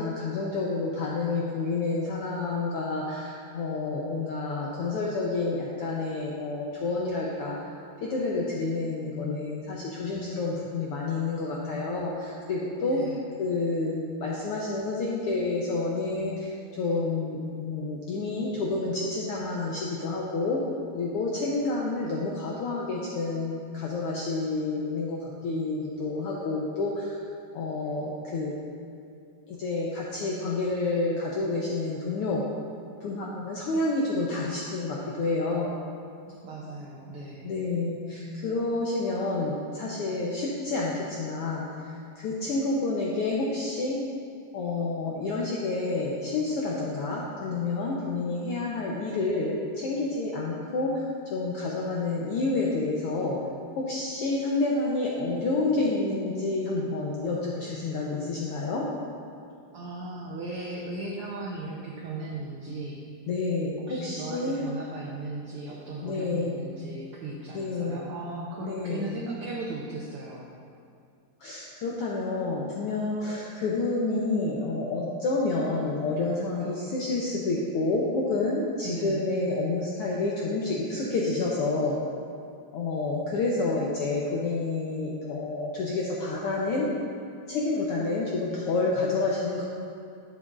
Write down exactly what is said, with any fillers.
감정적으로 반응이 보이는 사람과 어 뭔가 건설적인 약간의 어 조언이랄까 피드백을 드리는 거는 사실 조심스러운 부분이 많이 있는 것 같아요. 그리고 또 네. 그 말씀하시는 선생님께서는 좀 음 이미 조금은 지친 상황이시기도 하고 그리고 책임감을 너무 과도하게 지금 가져가시는 것 같기도 하고 또 어 그 이제 같이 관계를 가지고 계시는 동료분하고는 성향이 조금 다르신 것 같기도 해요. 맞아요. 네. 네. 그러시면 사실 쉽지 않겠지만 그 친구분에게 혹시 어 이런 식의 실수라든가 아니면 본인이 해야 할 일을 챙기지 않고 좀 가져가는 이유에 대해서 혹시 상대방이 어려운 게 있는지 한번 여쭤보실 생각이 있으신가요? 아 왜 왜 상황이 이렇게 변했는지 네. 혹시 저한테 혹시 변화가 있는지 어떤 어려움이 네. 있는지 그 네. 입장에서요? 아 네. 그렇게는 생각해 보지 못했어요. 그렇다면 분명 그분이 어 어쩌면 어려운 상황이 있으실 수도 있고 혹은 네. 지금의 업무 스타일이 조금씩 익숙해지셔서 어 그래서 이제 본인이 어 조직에서 바라는 책임보다는 조금 덜 가져가시는 거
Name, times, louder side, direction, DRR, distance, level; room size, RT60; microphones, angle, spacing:
voice 1, 0.0-7.7 8.0-13.0 13.4-20.6 20.9-27.2 27.5-28.5 29.5-32.4 33.0-35.7 37.4-41.7 42.2-44.0 44.5-53.4 53.8-58.8 63.3-64.6 66.0-66.6 67.5-68.0 68.6-69.1 71.4-82.0 82.7-86.9 87.5-89.7, left 3 dB, 85° left, -4 dB, 1.2 m, -29 dB
voice 2, 12.8-13.2 36.3-37.5 59.7-63.1 63.8-70.5 78.8-79.3, right 2 dB, 85° right, -3 dB, 1.2 m, -37 dB
10.0 x 7.9 x 2.4 m, 2.4 s
omnidirectional pair, 3.4 m